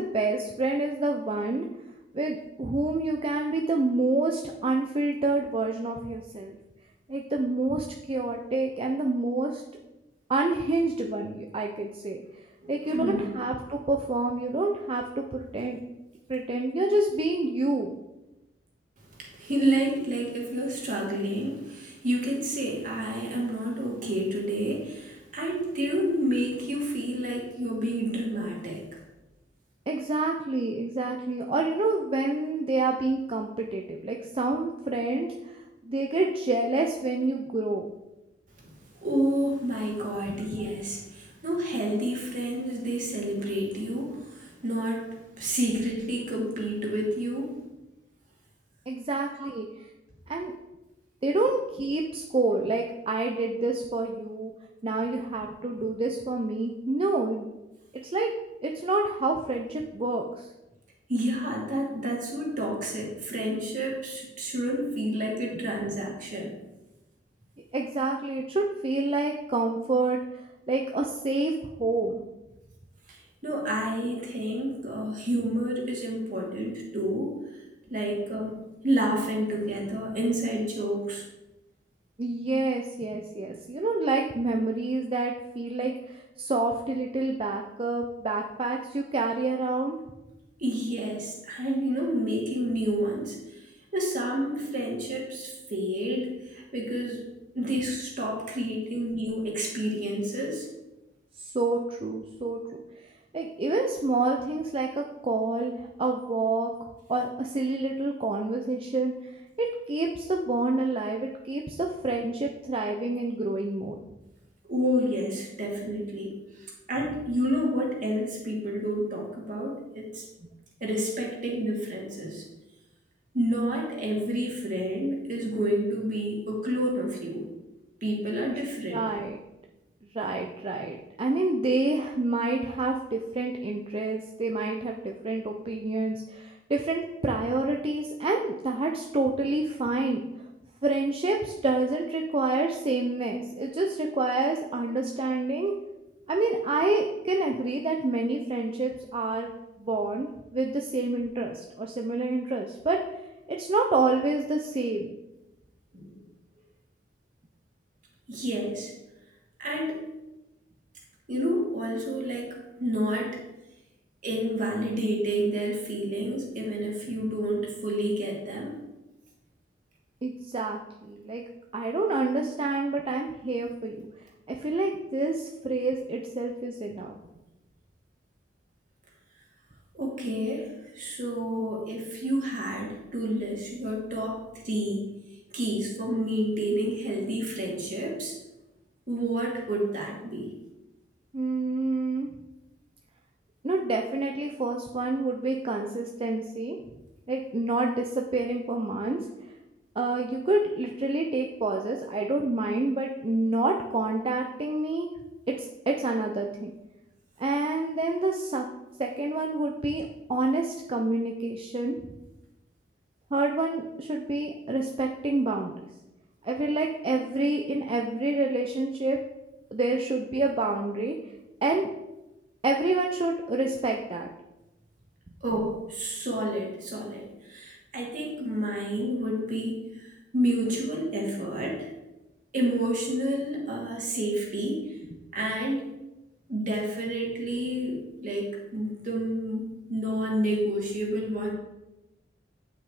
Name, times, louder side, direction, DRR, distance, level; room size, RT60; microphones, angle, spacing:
voice 1, 0.0-1.7 2.1-6.6 7.1-9.6 10.3-15.8 16.3-17.9 29.9-35.6 35.8-37.9 40.3-40.6 48.9-49.8 50.3-50.5 51.2-54.5 54.8-57.5 58.0-58.3 58.6-60.5 67.7-70.2 70.7-72.3 82.2-90.0 101.4-102.6 103.0-109.3 109.6-113.9 120.4-120.5 128.5-128.6 128.9-129.4 130.1-140.2 140.8-145.7 146.3-149.5 149.8-153.0 153.5-155.1 170.2-171.4 171.7-174.0 174.5-177.2 191.3-192.3 193.6-196.8 197.3-199.3 200.0-205.1 205.5-206.7 207.4-208.7 209.0-212.0 213.3-215.7 216.4-219.2 219.7-221.2 221.6-221.9 222.6-224.3, right 2 dB, 30° right, 2 dB, 0.7 m, -28 dB
voice 2, 12.6-13.2 19.2-29.0 39.0-47.6 49.3-49.5 61.1-66.6 73.1-77.6 77.9-78.5 78.8-81.2 90.6-97.2 97.5-100.7 114.7-120.3 120.8-122.5 123.3-127.4 128.0-129.0 155.9-156.2 158.3-158.9 159.6-160.0 161.3-163.4 164.2-168.7 179.9-185.1 185.5-188.4 189.1-190.5 225.4-231.9 232.5-235.0 235.3-235.9 236.5-239.6 239.9-241.5, equal, 50° right, -1 dB, 2.6 m, -29 dB
9.7 x 5.9 x 4.9 m, 0.97 s
head